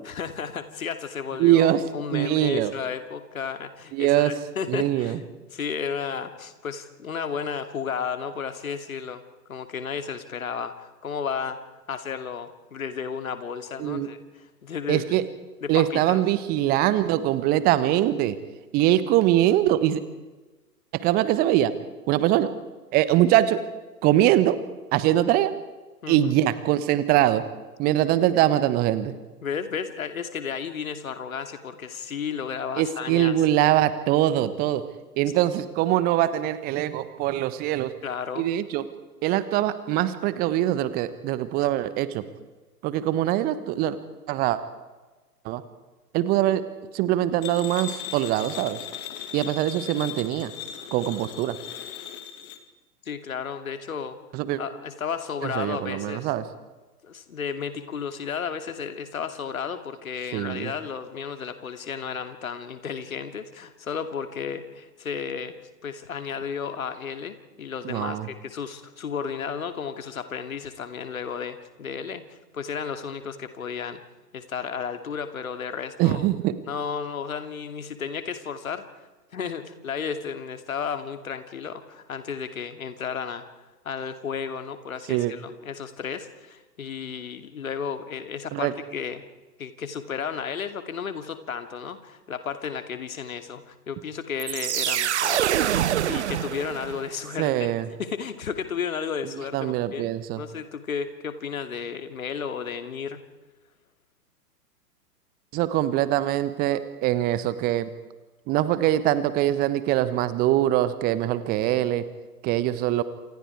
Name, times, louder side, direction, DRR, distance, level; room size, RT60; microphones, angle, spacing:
voice 1, 0.0-9.2 9.5-11.6 11.9-15.1 15.6-16.2 26.0-26.4 29.4-33.5 38.0-38.4 41.6-41.7 53.0-54.2 54.6-56.3 57.0-65.5 65.8-74.0 74.3-76.3 76.6-83.4 83.8-89.2 89.6-95.7 96.1-97.7 98.0-103.2, left 6 dB, 55° left, 9 dB, 2.7 m, -33 dB
voice 2, 1.4-1.8 2.1-2.7 3.9-4.3 4.7-5.2 13.8-14.1 14.9-15.2 15.7-18.4 18.7-20.0 20.9-21.7 22.1-22.5 22.9-23.6 24.0-24.6 24.9-25.5 26.1-27.4 27.8-29.1 32.8-34.8 35.2-37.9 38.4-38.8 39.2-42.2 42.8-44.0 44.3-44.6 45.4-45.6 46.1-46.6 46.9-48.8 49.3-50.5 50.9-51.6 54.3-54.6 55.6-56.4 60.3-60.7 67.8-68.3 76.0-76.5 85.1-85.3 88.5-88.7 97.4-97.9 99.5-100.4 105.5-107.9 108.5-112.0 112.4-113.0, right 13 dB, 20° right, 14 dB, 1.2 m, -23 dB
sound 1, 47.4-52.6, left 10 dB, 20° left, 1.8 m, -38 dB
sound 2, 94.4-97.2, right 10 dB, 45° right, 0.8 m, -25 dB
28.5 x 27.5 x 4.8 m, 1.2 s
figure-of-eight pair, 120°, 48 cm